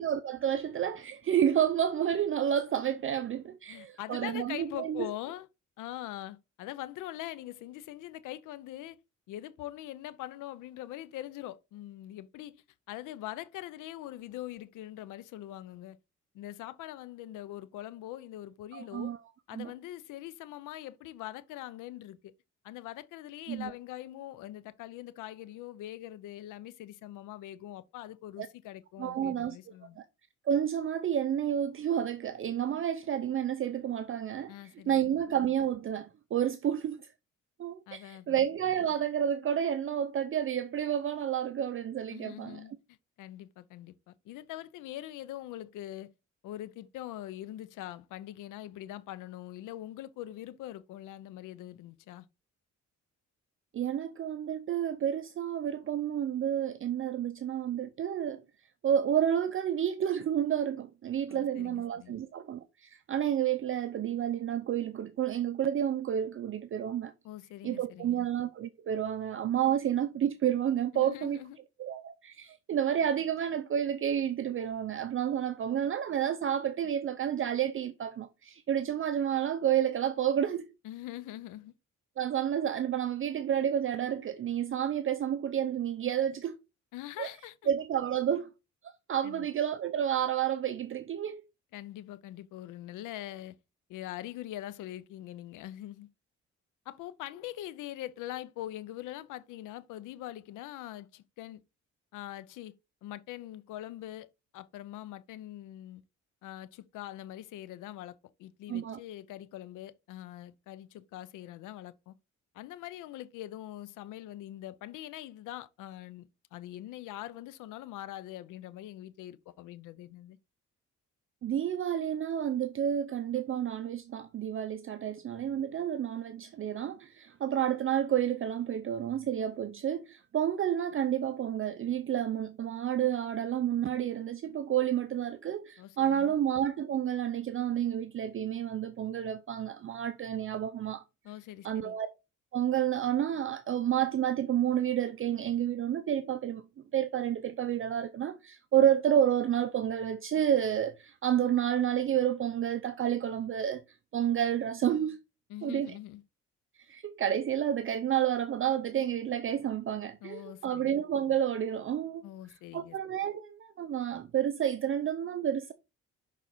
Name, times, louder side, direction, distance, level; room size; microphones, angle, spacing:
voice 1, 0.0-5.1 18.7-19.2 19.5-19.7 23.5-23.7 28.4-28.5 29.0-29.6 30.0-30.1 30.5-34.5 34.9-37.0 37.6-42.6 53.7-58.4 58.8-67.1 67.6-71.4 71.8-80.7 82.2-86.6 87.2-87.3 87.7-88.5 89.1-91.4 108.7-109.0 121.4-141.0 141.6-142.1 142.5-146.6 146.9-153.8 154.1-155.2 155.6-155.9 156.9-162.2 162.7-165.7, right 10 dB, 45° right, 0.5 m, -30 dB
voice 2, 3.7-5.5 5.8-9.0 9.3-12.5 12.9-16.0 16.3-19.1 19.5-22.3 22.6-30.0 34.5-35.2 37.9-38.4 42.1-46.1 46.4-52.3 61.3-62.2 67.2-68.3 70.9-71.6 80.8-81.7 86.9-87.5 89.2-89.5 91.7-93.6 93.9-96.1 96.9-101.6 102.1-102.7 103.0-104.3 104.5-106.0 106.4-112.1 112.5-120.4 135.8-136.3 141.2-141.9 155.5-156.2 160.2-160.9 162.2-163.0, left 14 dB, 85° left, 0.6 m, -43 dB
6.1 x 4.0 x 4.2 m
cardioid pair, 90°, 30 cm